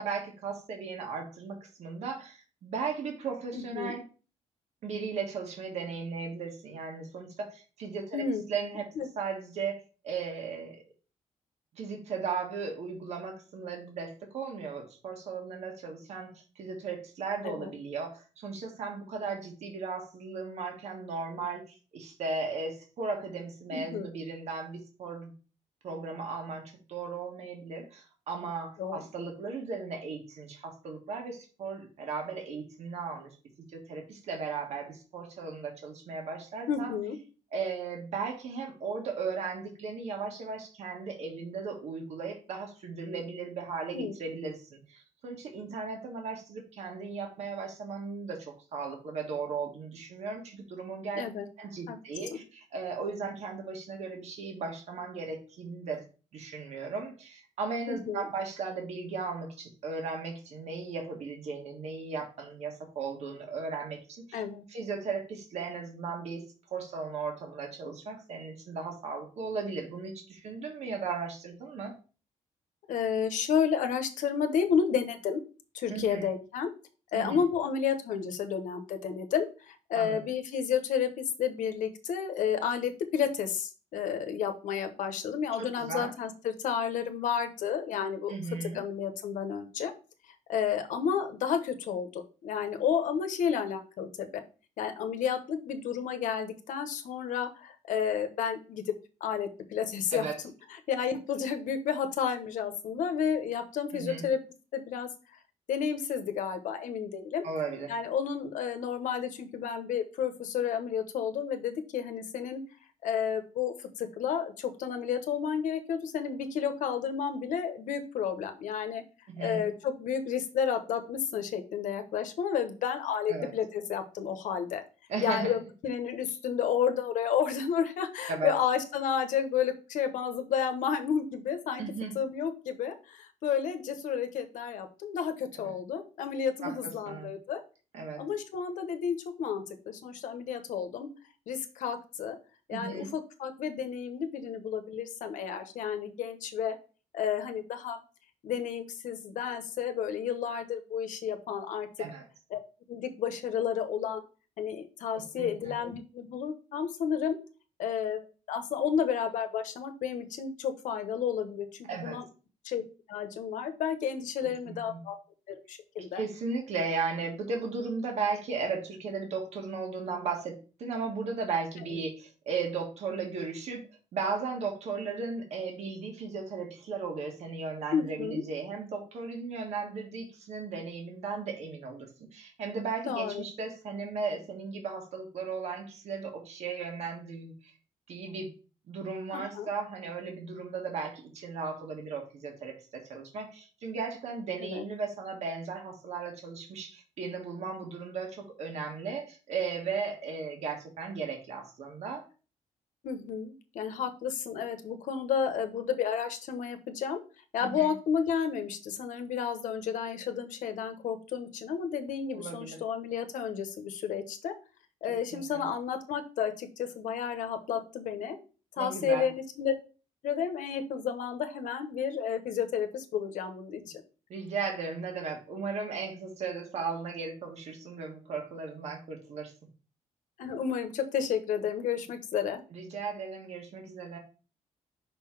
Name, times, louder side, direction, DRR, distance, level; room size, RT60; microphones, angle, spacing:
voice 1, 0.0-4.0 4.8-10.8 11.7-25.3 25.8-33.3 33.7-36.9 37.5-51.2 51.6-56.0 56.3-64.4 64.7-71.9 75.9-76.3 77.1-77.4 80.0-80.2 85.6-86.1 88.3-88.8 100.1-100.4 103.9-104.3 107.4-107.9 119.3-119.6 123.3-123.5 125.1-125.6 128.3-128.5 131.8-132.2 135.5-135.7 136.6-137.3 137.9-138.2 142.7-143.1 152.0-152.3 155.4-155.7 161.9-162.2 164.4-165.0 166.1-173.8 174.1-187.7 188.1-188.5 188.9-202.2 207.6-207.9 212.3-212.8 215.3-215.6 218.8-219.3 224.3-229.5 232.7-234.2, right 5 dB, 60° right, 2 dB, 1.5 m, -36 dB
voice 2, 3.5-3.9 8.1-8.4 9.0-9.1 17.4-17.7 23.7-24.1 28.8-29.0 36.7-37.2 43.9-44.1 51.1-51.5 51.9-52.0 52.3-52.4 57.9-58.2 64.3-64.6 72.9-75.4 75.7-76.7 77.1-88.3 88.6-89.9 90.5-94.4 94.8-98.8 99.2-100.3 100.9-104.4 104.7-105.1 105.7-107.4 107.9-112.6 113.0-119.0 119.4-124.8 125.2-131.8 132.1-137.6 138.2-141.1 141.5-142.4 142.7-146.8 147.1-148.0 148.4-151.9 152.5-152.6 152.9-154.2 154.6-157.4 157.8-158.2 158.5-162.2 162.6-162.8 163.1-165.2 165.5-166.2 171.9-172.0 177.9-178.4 183.1-183.4 189.3-189.7 194.6-194.8 203.0-207.2 207.5-214.5 215.0-218.4 218.8-219.7 220.2-223.8 230.4-232.6, left 7 dB, 85° left, 7 dB, 1.0 m, -31 dB
5.6 x 3.9 x 5.7 m, 0.34 s
cardioid pair, 180°, 13 cm